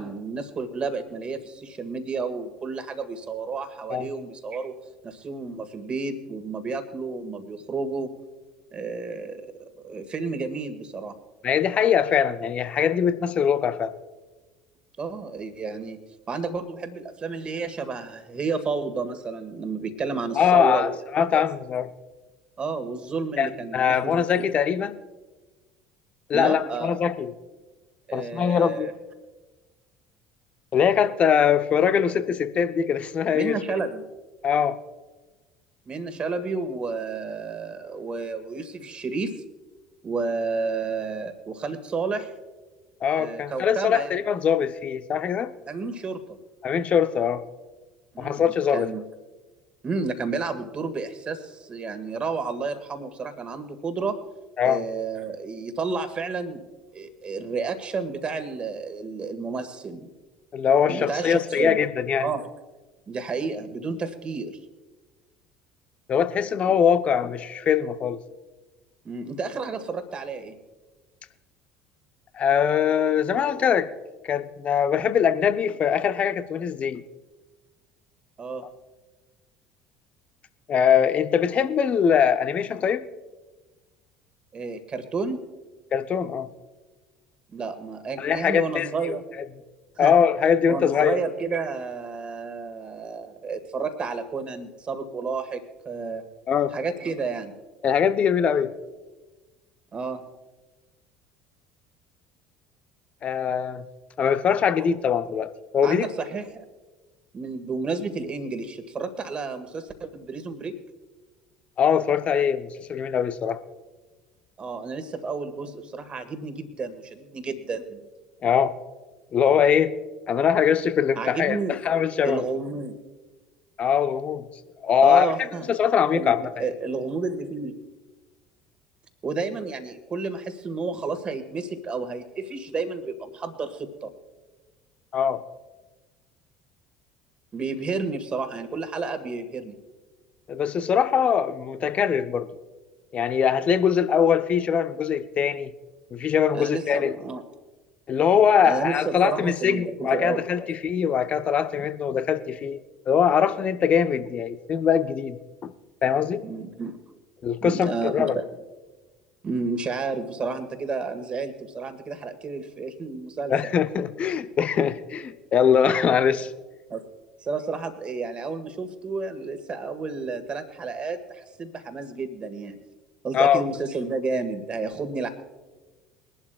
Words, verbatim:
الناس كلها بقت ماليه في السوشيال ميديا، وكل حاجه بيصوروها حواليهم، بيصوروا نفسهم وهم في البيت وهم بياكلوا وهم بيخرجوا. آه، فيلم جميل بصراحه. ما هي دي حقيقه فعلا، يعني الحاجات دي بتمثل الواقع فعلا. اه يعني وعندك برضو بحب الافلام اللي هي شبه هي فوضى مثلا، لما بيتكلم عن اه الثوره سمعت عنه بصراحه. اه والظلم اللي كان كان آه، منى موجود. زكي تقريبا. لا لا مش منى لا زكي، كان اسمها ايه يا ربي؟ آه اللي هي كانت آه، في راجل وست ستات دي، كان اسمها ايه؟ منة مش فاكر. شلبي اه منة شلبي و... و... ويوسف الشريف و... وخالد صالح. اه آه، كان خالد صالح كوكبه تقريبا ظابط فيه، صح كده؟ امين شرطه. امين شرطه اه ما حصلش مم. ظابط. كان امم ده كان بيلعب الدور باحساس يعني روعه، الله يرحمه بصراحه. كان عنده قدره اه آه، يطلع فعلا الرياكشن بتاع ال- ال- الممثل، اللي هو بتاع الشخصيه السيئه الشخصيه. جدا يعني. اه دي حقيقه بدون تفكير. اللي هو تحس ان هو واقع مش فيلم خالص. مم. انت اخر حاجه اتفرجت عليها ايه؟ آه زي ما أنا قلت لك، كان بحب الاجنبي، في اخر حاجه كانت وينزداي. اه آه انت بتحب الانيميشن طيب؟ إيه كرتون؟ كرتون اه لا ما اللي هي يعني حاجات وانا ديزني صغير والحاجات دي. اه الحاجات دي وانت وانا صغير. صغير كده آه، اتفرجت على كونان، سابق ولاحق، آه، اه حاجات كده يعني. الحاجات دي جميله قوي. اه آه انا ما بتفرجش على الجديد طبعا دلوقتي، هو عندك جديد. صحيح من بمناسبة الانجليش، اتفرجت على مسلسل بريزون بريك؟ اه اتفرجت عليه، مسلسل جميل قوي الصراحه. اه انا لسه في اول جزء، بصراحة عاجبني جدا وشددني جدا. اه اللي هو ايه، انا رايح اغش في الامتحان عاجبني اعمل شبه. الغموض. اه الغموض. اه انا بحب اه المسلسلات العميقه عامه. ال- الغموض اللي فيه، ودايما يعني كل ما احس ان هو خلاص هيتمسك او هيتقفش، دايما بيبقى محضر خطة. اه بيبهرني بصراحة، يعني كل حلقة بيبهرني. بس الصراحه متكرر برضو، يعني هتلاقي الجزء الاول فيه شبه من الجزء الثاني وفيه شبه من انا الجزء لسه الثالث. اه اللي هو انا انا لسه طلعت من بصراحة في السجن الجزء وبعد كده الاول. دخلت فيه وبعد كده طلعت منه ودخلت فيه، اللي هو عرفت ان انت جامد، يعني فين بقى الجديد؟ فاهم قصدي؟ م- القصه م- آه، متكرره. م- مش عارف بصراحة، انت كده انا زعلت بصراحة، انت كده حرقت لي الف- المسلسل. يلا معلش. بس انا بصراحة يعني اول ما شفته لسه اول ثلاث حلقات حسيت بحماس جدا، يعني قلت اكيد اه المسلسل ده جامد، ده هياخدني لا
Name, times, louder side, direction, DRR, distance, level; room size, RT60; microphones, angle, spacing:
voice 1, 0.0-4.8 5.0-8.1 8.7-11.1 15.0-16.0 16.3-20.9 21.3-21.5 22.6-24.5 26.3-27.0 28.1-28.9 33.3-34.1 35.9-39.4 40.0-42.3 43.2-44.2 45.7-46.2 48.1-48.5 48.7-49.0 49.8-54.2 54.6-56.7 56.9-60.1 60.9-61.8 62.2-62.5 63.1-64.6 69.0-70.6 78.4-78.7 84.5-85.4 87.5-89.2 90.0-90.1 90.7-96.2 96.7-97.5 99.9-100.2 105.8-106.6 107.3-110.8 114.6-118.1 121.2-121.8 122.2-123.0 125.0-125.7 126.1-127.7 129.2-134.1 137.5-139.8 146.5-147.4 148.6-150.4 156.4-157.0 157.6-158.4 159.4-163.7 166.9-167.1 167.4-172.8 173.2-175.3, right 4 dB, 30° right, 8 dB, 1.8 m, -31 dB
voice 2, 11.4-13.9 20.4-21.9 23.4-25.0 26.3-27.3 28.1-28.9 30.7-33.8 34.4-34.8 43.0-45.5 46.6-47.4 48.2-48.9 54.6-54.8 60.5-62.3 66.1-68.2 72.3-73.9 74.3-77.0 80.7-83.0 85.9-86.5 88.2-89.2 90.0-91.2 96.5-96.7 97.8-98.7 103.2-103.9 104.2-106.0 111.8-113.6 118.4-118.7 119.3-119.9 120.3-121.6 121.8-122.5 123.8-124.4 124.8-125.3 125.7-126.4 135.1-135.4 140.5-142.5 143.1-145.7 146.1-147.1 148.1-152.8 153.1-155.4 155.6-155.7 156.0-156.4 157.4-158.4 163.5-166.5 173.3-173.6, left 8 dB, 35° left, 11 dB, 0.8 m, -22 dB
23.0 x 11.5 x 2.4 m, 1.2 s
figure-of-eight pair, 60°, 4 cm